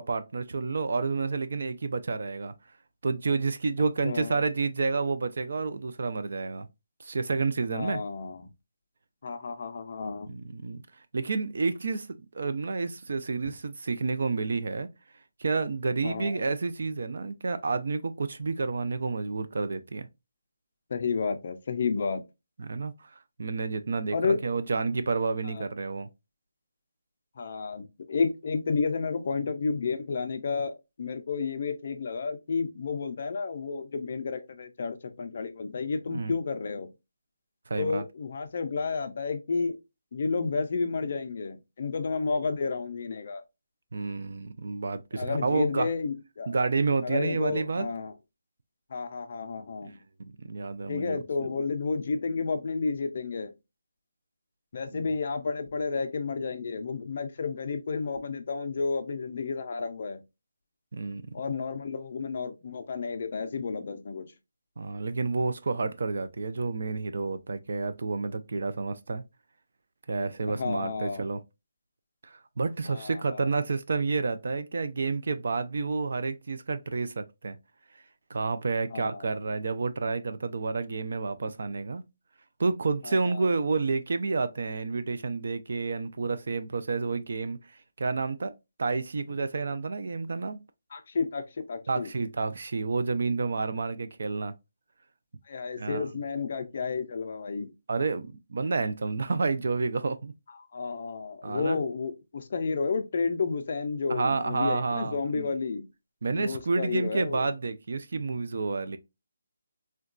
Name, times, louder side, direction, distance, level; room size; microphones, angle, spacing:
voice 1, 0.0-2.5 3.0-6.7 7.0-8.0 10.3-10.8 11.1-12.1 12.3-14.9 15.4-20.1 22.6-23.1 23.4-26.1 36.1-36.3 37.7-38.0 43.9-45.9 46.5-47.9 49.8-49.9 50.2-51.2 54.9-55.1 60.9-61.3 64.8-69.2 70.1-71.4 72.2-77.6 78.3-82.0 82.6-88.5 88.8-90.6 91.9-94.5 95.8-96.1 97.9-100.3 101.4-101.8 104.1-105.5 106.2-109.0, right 4 dB, 50° right, 0.3 m, -30 dB
voice 2, 7.7-8.4 9.2-10.3 13.4-13.5 16.0-16.4 20.9-22.2 24.1-24.4 25.5-25.6 27.4-36.9 37.8-39.8 40.1-43.4 45.2-46.5 47.0-48.1 48.9-49.9 50.9-53.5 54.7-60.2 61.3-64.3 70.5-71.2 72.9-73.5 78.9-79.2 83.1-83.4 90.9-92.1 95.5-97.7 100.7-105.9 106.3-107.5, left 4 dB, 35° left, 0.4 m, -31 dB
3.7 x 2.2 x 2.4 m
hypercardioid pair, 175°, 0 cm